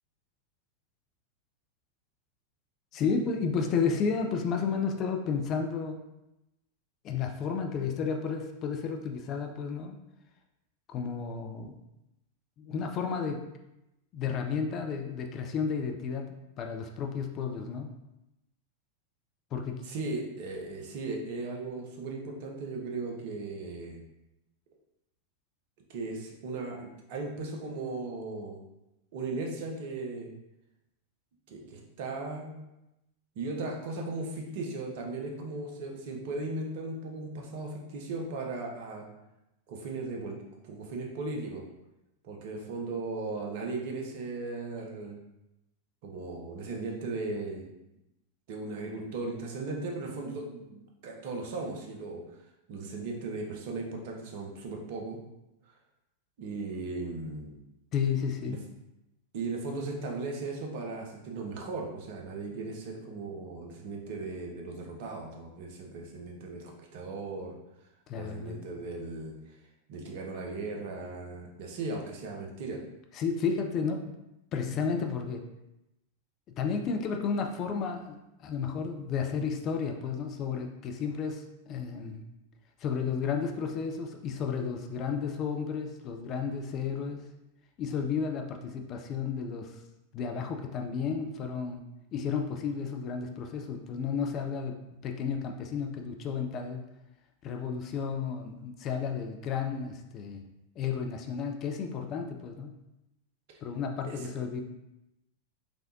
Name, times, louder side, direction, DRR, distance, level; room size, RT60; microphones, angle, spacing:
voice 1, 2.9-6.0 7.0-10.0 10.9-11.8 12.6-13.5 14.1-17.9 19.5-19.8 57.9-58.6 68.1-68.6 73.1-74.1 74.5-75.4 76.6-82.3 82.8-87.3 87.8-89.8 90.1-91.8 92.1-94.8 95.0-96.8 97.4-100.4 100.8-102.7 103.6-104.6, left 6 dB, 35° left, 4 dB, 0.4 m, -32 dB
voice 2, 19.8-24.0 25.9-28.6 29.1-30.3 31.5-32.6 33.4-39.0 39.7-41.6 42.2-45.2 46.0-47.7 48.5-52.4 52.7-55.2 56.4-57.6 58.4-58.6 59.3-67.6 68.1-69.3 69.9-72.8 104.1-104.3, right 3 dB, 50° right, 0 dB, 0.7 m, -37 dB
3.4 x 3.3 x 2.6 m, 0.90 s
figure-of-eight pair, 90°, 0 cm